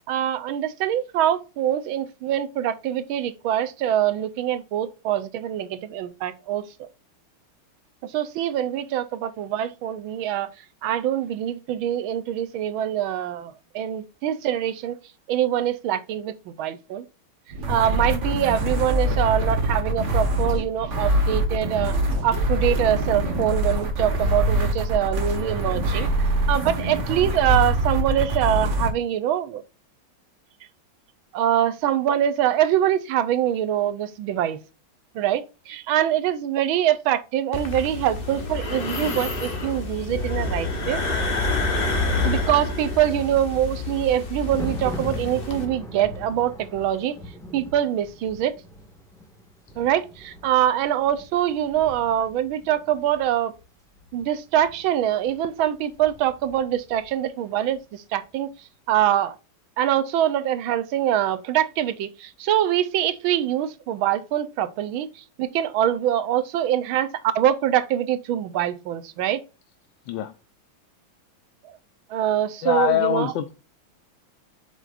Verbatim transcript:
Uh, understanding how phones influence productivity requires uh, looking at both positive and negative impact also. So see, when we talk about mobile phone, we uh, I don't believe today in today's anyone uh, in this generation anyone is lacking with mobile phone. Uh, might be everyone is uh, not having a proper, you know, updated, uh, up to date uh, cell phone when we talk about which is uh, newly emerging. Uh, but at least uh, someone is uh, having, you know, uh, someone is uh, everyone is having you know this device, right? And it is very effective and very helpful for everyone if you use it in a right way, because people, you know, mostly everyone we talk about anything we get about technology, people misuse it, right? Uh, and also, you know, uh, when we talk about uh, distraction, uh, even some people talk about distraction, that mobile is distracting, uh, and also not enhancing uh, productivity. So we see if we use mobile phone properly, we can al- also enhance our productivity through mobile phones, right? Yeah. Uh, Yeah, so I you know, also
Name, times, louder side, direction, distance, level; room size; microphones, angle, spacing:
voice 1, 0.1-6.9 8.0-10.5 10.8-15.0 15.3-17.0 17.7-22.0 22.2-29.6 31.3-34.6 35.1-41.0 42.2-47.1 47.5-48.5 49.8-53.5 54.1-58.5 58.9-59.4 59.8-69.4 71.6-71.7 72.1-73.3, right 11 dB, 75° right, 1.5 m, -24 dB
sound 1, 17.5-28.9, right 1 dB, 40° right, 1.5 m, -24 dB
sound 2, 37.5-45.6, left 3 dB, 35° left, 1.1 m, -28 dB
Thunder, 43.0-57.2 57.5-57.8, equal, ahead, 1.5 m, -41 dB
voice 2, 72.6-73.5, left 12 dB, 75° left, 1.3 m, -23 dB
8.2 x 5.5 x 2.5 m
omnidirectional pair, 2.3 m